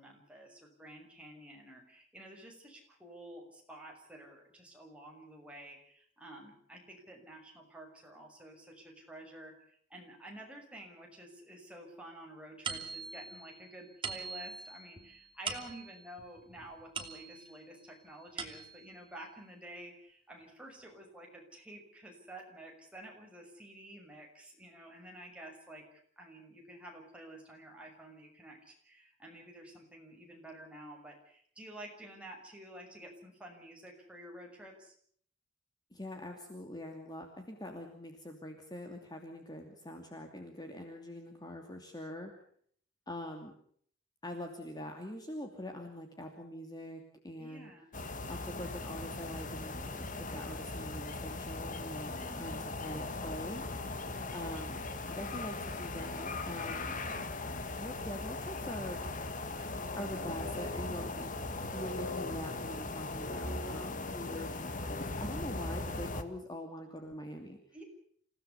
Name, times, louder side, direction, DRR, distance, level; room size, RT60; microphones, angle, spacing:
voice 1, 0.0-34.9 47.4-47.9 52.1-52.8 53.8-54.0 67.7-67.8, right 1 dB, 5° right, 0 dB, 6.4 m, -51 dB
sound 1, 12.6-17.6 18.1-19.0, right 5 dB, 25° right, 2.8 m, -43 dB
voice 2, 35.9-42.3 43.1-43.5 44.2-47.7 48.3-52.1 52.4-53.6 54.3-57.0 57.8-59.0 60.0-61.3 61.7-67.6, left 1 dB, 20° left, 3 dB, 2.7 m, -44 dB
sound 2, 47.9-66.2, left 2 dB, 40° left, 1.8 m, -39 dB
28.0 x 17.0 x 7.0 m, 0.63 s
head